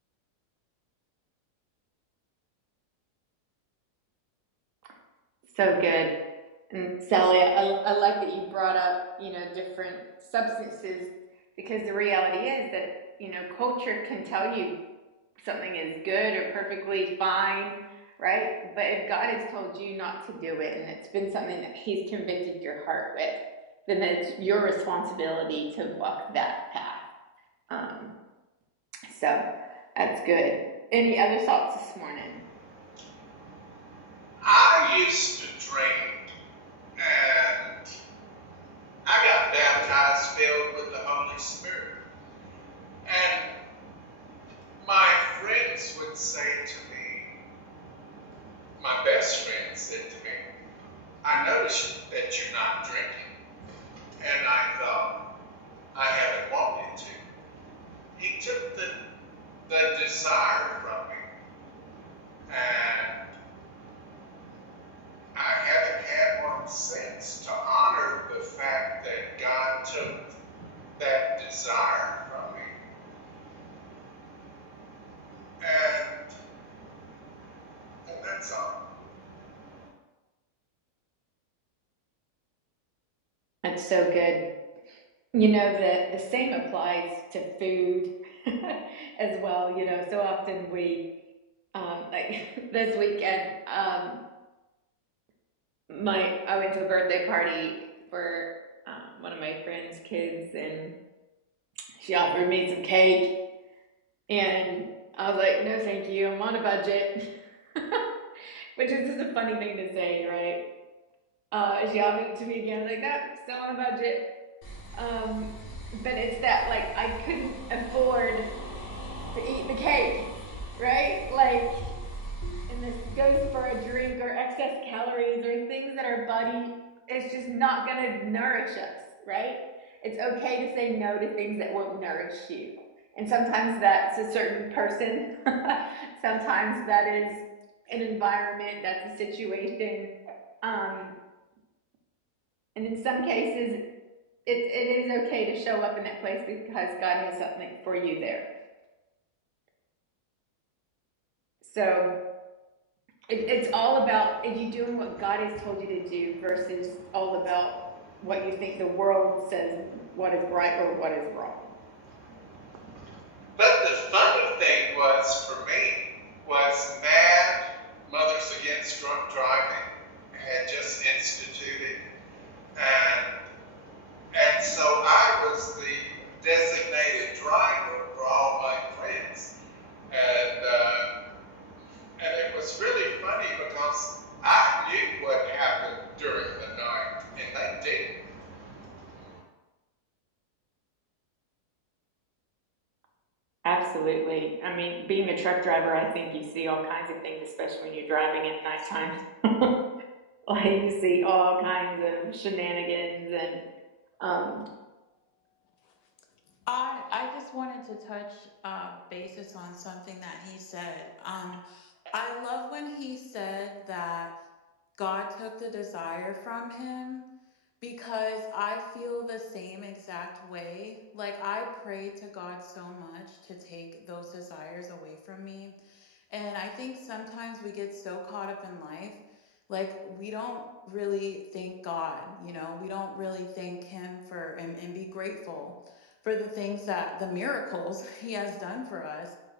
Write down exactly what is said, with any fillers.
So good. And Sally, I, I like that you brought up, you know, different substances, because the reality is that, you know, culture can tell you something is good or perfectly fine, right? But if God has told you not to do it, and it's been something that He's convicted your heart with, then it's your responsibility to walk that path. Um, so that's good. Any other thoughts this morning? I used to drink, and I got baptized filled with the Holy Spirit. And my friends would say to me, my best friend said to me, I noticed that you're not drinking. And I thought, I haven't wanted to. He took the, the desire from me. And I haven't had one since to honor the fact that God took that desire from me. And, and that's all. That's so good. You know, the, the same applies to food as well. You know, so often we, um, like this weekend, um, my I went to a birthday party for um, one of my friend's kids, and she offered me some cake, and I was like, no thank you, I'm on a budget. Which is just a funny thing to say, right? Uh, she offered it to me again, like, no, still on a budget. Um, but it's that, like, I couldn't afford to eat the cake, right? Like, and this goes for a drink or excess calories or things that our body is just not going to nourish us, right? It's okay to say no to things that won't nourish you. And sometimes that's a certain person. Sometimes that is an environment, that's a situation. Um, and in some cases, it, it is okay to show up in that place because God has something for you there. So it, it's all about if you doing what God has told you to do versus all about what you think the world says what is right or what is wrong. But the funny thing was for me was MADD, Mothers Against Drunk Driving, had just instituted, and and so I was the designated driver for all my friends, and uh, and it was really funny because I knew what happened during the night, and they didn't. Absolutely. I mean, being a truck driver, I think you see all kinds of things, especially when you're driving at nighttime. Like you see all kinds of shenanigans and um I I just wanted to touch uh basis on something that he said. Um I love when he said that God took the desire from him, because I feel the same exact way. Like, I pray to God so much to take those desires away from me. And I think sometimes we get so caught up in life, like we don't really thank God, you know, we don't really thank him for and, and be grateful for the things that the miracles he has done for us.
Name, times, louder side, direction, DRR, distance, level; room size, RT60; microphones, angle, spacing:
voice 1, 5.6-6.1 6.7-10.0 10.3-11.1 11.6-12.9 13.2-14.8 15.4-17.8 18.2-18.5 18.8-23.3 23.9-27.0 27.7-28.1 29.0-30.6 30.9-32.4 83.6-84.5 84.9-85.0 85.3-87.1 87.3-91.0 91.7-94.2 95.9-97.7 98.1-98.5 98.9-100.9 102.0-103.3 104.3-104.8 105.2-107.4 107.7-108.0 108.3-110.6 111.5-114.2 115.0-115.5 115.9-118.4 119.3-120.3 120.8-121.9 122.7-126.7 127.1-128.9 129.3-129.6 130.0-132.7 133.2-137.4 137.9-140.4 140.6-141.1 142.8-143.8 144.5-148.4 151.7-152.1 153.3-157.7 158.2-161.5 193.6-199.7 200.5-203.6 204.2-204.7, right 4 dB, 80° right, 2 dB, 1.1 m, -27 dB
voice 2, 32.2-32.7 32.9-79.8 158.2-158.3 162.1-189.3, right 1 dB, 65° right, -2 dB, 0.8 m, -28 dB
sound 1, 114.6-124.1, right 1 dB, 50° left, 1.1 m, -39 dB
voice 3, 206.7-214.3 215.0-217.3 217.8-229.1 229.7-239.3, left 5 dB, 75° left, 3 dB, 1.0 m, -36 dB
4.6 x 2.0 x 4.0 m, 1.1 s
omnidirectional pair, 1.7 m